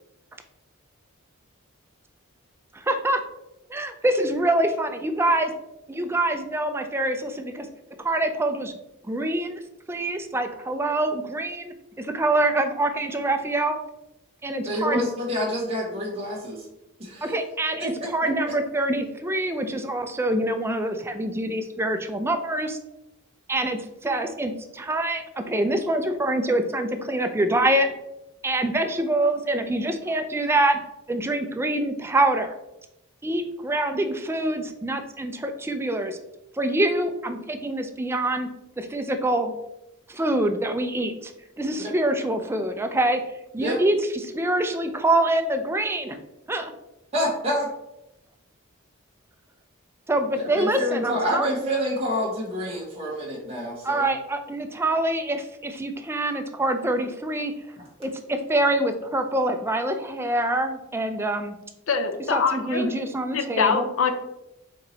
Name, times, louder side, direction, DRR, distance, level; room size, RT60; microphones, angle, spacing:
voice 1, 2.7-3.2 3.7-5.5 5.9-7.7 8.0-8.7 9.1-9.6 9.9-13.8 14.4-15.0 17.2-22.8 23.5-27.9 28.4-30.8 31.1-32.6 33.2-36.2 36.5-38.5 38.8-39.6 40.1-41.3 41.6-43.2 43.5-46.2 46.5-46.7 50.1-51.5 53.8-57.5 58.0-61.6 62.3-63.9, right 1 dB, 10° right, 6 dB, 0.3 m, -25 dB
voice 2, 14.6-16.7 17.0-17.3 17.8-17.9 18.2-18.3 41.8-41.9 43.6-43.8 47.1-47.7 50.3-54.0, equal, 30° right, -4 dB, 0.9 m, -27 dB
voice 3, 61.9-62.9 63.3-64.1, left 5 dB, 70° left, 7 dB, 0.5 m, -24 dB
4.5 x 2.9 x 3.9 m, 0.89 s
head